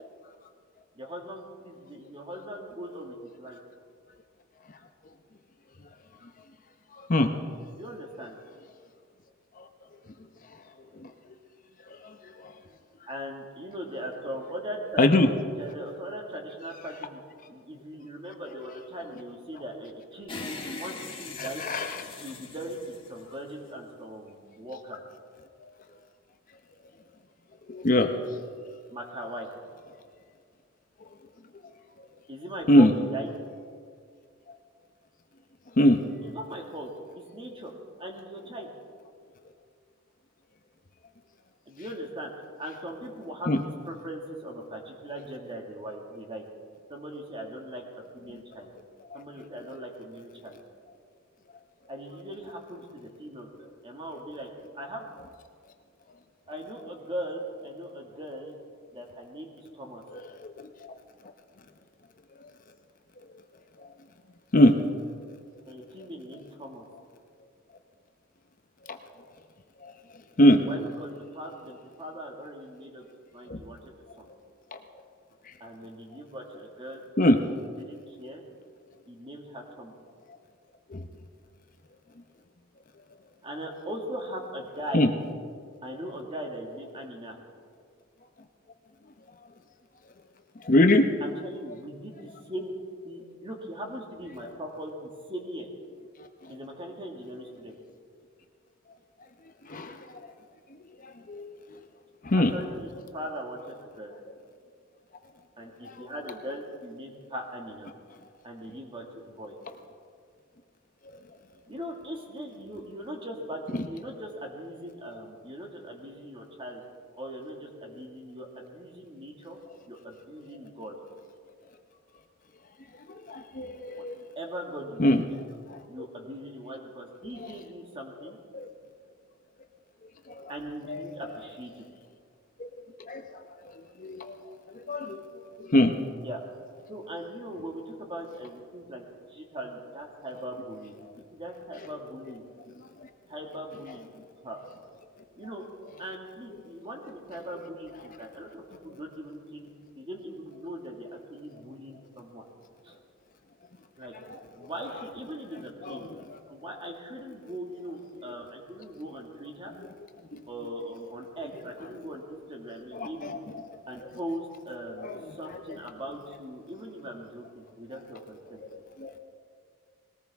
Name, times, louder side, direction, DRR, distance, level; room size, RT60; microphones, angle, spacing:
voice 1, 1.0-3.6 7.8-8.4 13.1-15.2 15.5-17.2 17.5-20.4 20.8-21.7 22.2-25.0 28.9-29.5 32.3-33.4 36.2-36.9 37.2-37.7 38.0-38.7 41.7-42.3 42.6-46.4 46.9-48.7 49.1-50.6 51.9-53.5 53.8-54.5 54.7-55.0 56.5-58.5 58.9-60.0 65.7-66.8 70.6-73.0 73.3-74.3 75.6-77.0 77.6-78.4 79.1-79.9 83.4-85.1 85.8-87.4 91.2-92.7 93.0-95.7 96.5-97.8 102.3-104.2 105.6-107.9 108.4-109.6 111.7-116.8 117.2-119.6 119.9-121.0 124.4-125.4 125.9-128.4 130.5-131.8 136.2-136.4 136.9-139.0 139.3-141.0 141.3-142.4 143.3-144.1 144.4-144.6 145.4-145.7 146.0-149.7 150.0-152.4 152.8-153.0 154.0-154.1 154.6-156.1 156.5-159.7 160.5-163.3 163.9-168.6, right 1 dB, 25° right, 1 dB, 2.0 m, -40 dB
voice 2, 7.0-7.3 15.0-15.3 21.4-22.0 27.7-28.1 32.7-32.9 35.8-36.0 43.5-43.6 64.5-64.8 70.4-70.6 73.5-73.6 77.2-77.4 80.9-81.0 84.9-85.1 90.6-91.1 99.7-100.2 101.3-101.5 102.2-102.5 111.1-111.2 123.3-124.1 125.0-125.2 128.5-128.7 130.3-130.5 130.9-131.1 132.6-132.7 133.1-133.2 134.0-134.4 134.9-135.2 135.7-135.9 155.8-156.0 160.3-160.4 162.9-163.4 165.0-165.2 169.0-169.1, left 1 dB, 45° left, 6 dB, 0.8 m, -22 dB
sound 1, 20.3-23.8, left 3 dB, 25° left, 1.5 m, -40 dB
20.5 x 18.5 x 3.6 m, 2.1 s
head